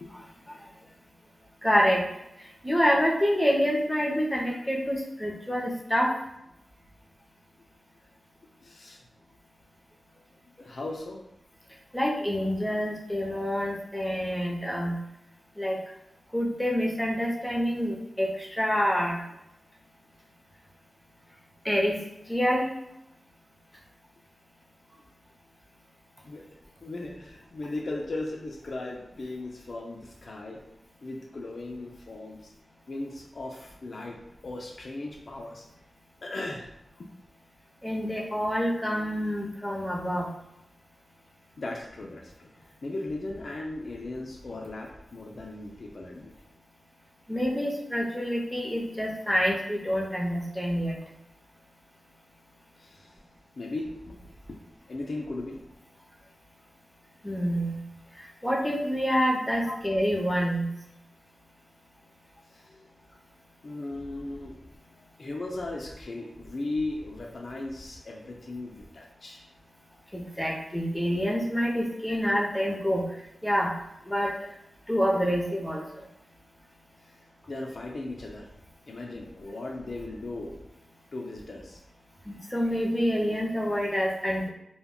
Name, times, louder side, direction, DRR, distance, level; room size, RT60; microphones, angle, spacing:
voice 1, 1.6-2.1 2.4-6.1 11.9-14.9 15.6-15.8 16.3-19.2 21.6-22.0 22.3-22.6 37.8-40.3 47.3-51.0 57.2-57.8 58.2-60.7 70.1-73.0 73.4-73.7 74.1-74.3 74.9-76.0 82.3-84.5, equal, 5° left, -2 dB, 0.6 m, -27 dB
voice 2, 8.6-9.0 10.6-11.2 26.2-26.4 26.8-30.6 31.0-32.5 32.9-35.7 36.2-36.7 37.0-37.1 41.6-42.5 42.8-46.3 52.8-53.2 53.6-54.2 54.9-55.6 59.6-59.8 62.5-62.8 63.6-64.6 64.9-69.5 77.1-77.2 77.5-78.5 78.9-80.6 81.1-81.8, left 2 dB, 55° left, 0 dB, 0.4 m, -37 dB
2.2 x 2.2 x 3.6 m, 0.83 s
wide cardioid pair, 90°, 0 cm